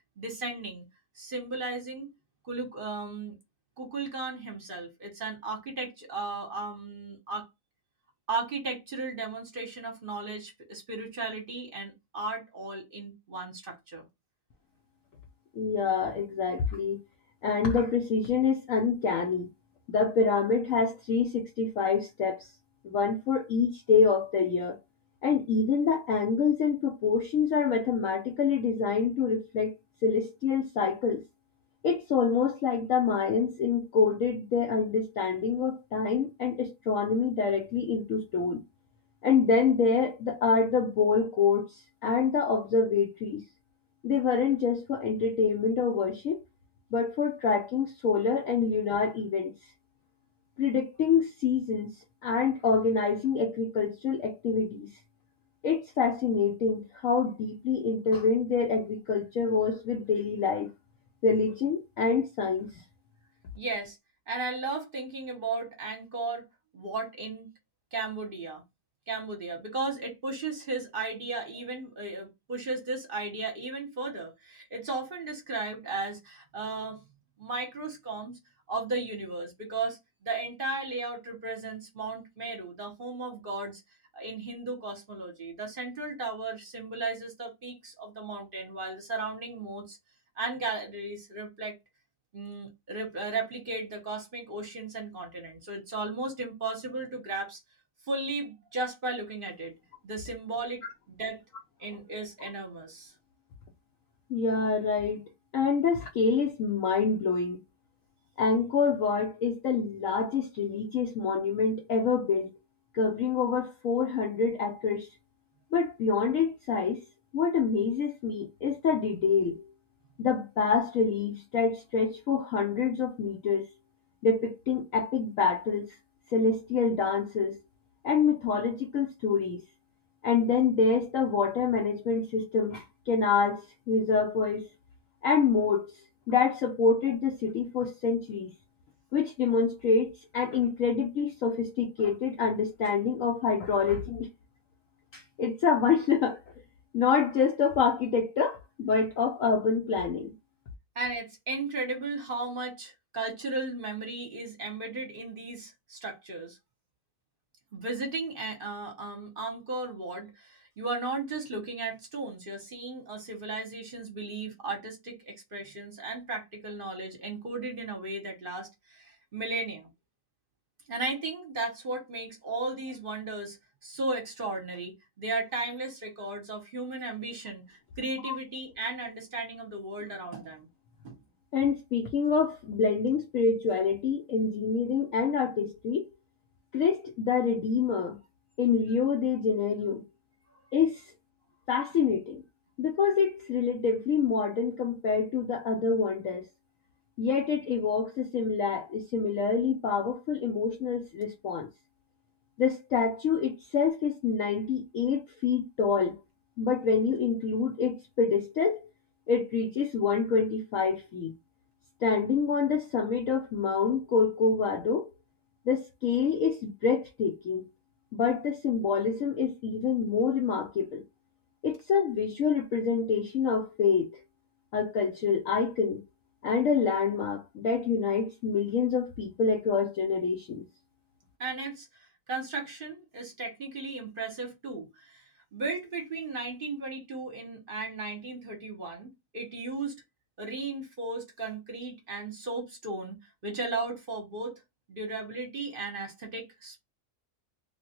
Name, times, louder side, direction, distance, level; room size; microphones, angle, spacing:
voice 1, 0.2-0.8 1.2-2.1 2.4-3.3 3.8-7.5 8.3-14.1 63.5-64.0 64.3-66.4 66.7-67.5 67.9-68.6 69.1-77.0 77.4-78.4 78.7-83.8 84.1-90.0 90.4-91.8 92.3-97.6 98.1-99.8 100.0-101.4 101.8-103.1 150.9-156.6 157.7-169.9 170.9-173.6 173.8-180.7 181.0-181.2 231.4-231.9 232.3-240.0 240.4-243.2 243.4-244.6 244.9-246.8, right 3 dB, 40° right, 1.0 m, -35 dB
voice 2, 15.6-17.0 17.4-19.5 19.9-22.5 22.8-24.8 25.2-29.7 30.0-31.2 31.8-38.6 39.2-43.4 44.0-46.4 46.9-49.5 50.6-51.9 52.2-54.9 55.6-60.7 61.2-62.7 104.3-105.2 105.5-107.6 108.4-112.5 112.9-115.1 115.7-117.0 117.3-119.6 120.2-123.7 124.2-126.0 126.3-127.6 128.0-129.6 130.2-134.7 135.2-135.9 136.3-138.5 139.1-144.3 145.1-146.4 146.9-150.3 178.2-178.3 181.5-186.1 186.7-188.2 188.6-190.0 190.7-191.0 191.7-192.4 192.8-196.4 197.2-201.7 202.6-206.2 206.6-208.9 209.3-211.3 212.0-215.1 215.7-217.7 218.1-221.0 221.6-224.2 224.7-226.0 226.4-230.6, left 5 dB, 65° left, 0.9 m, -26 dB
3.2 x 2.4 x 2.8 m
omnidirectional pair, 1.7 m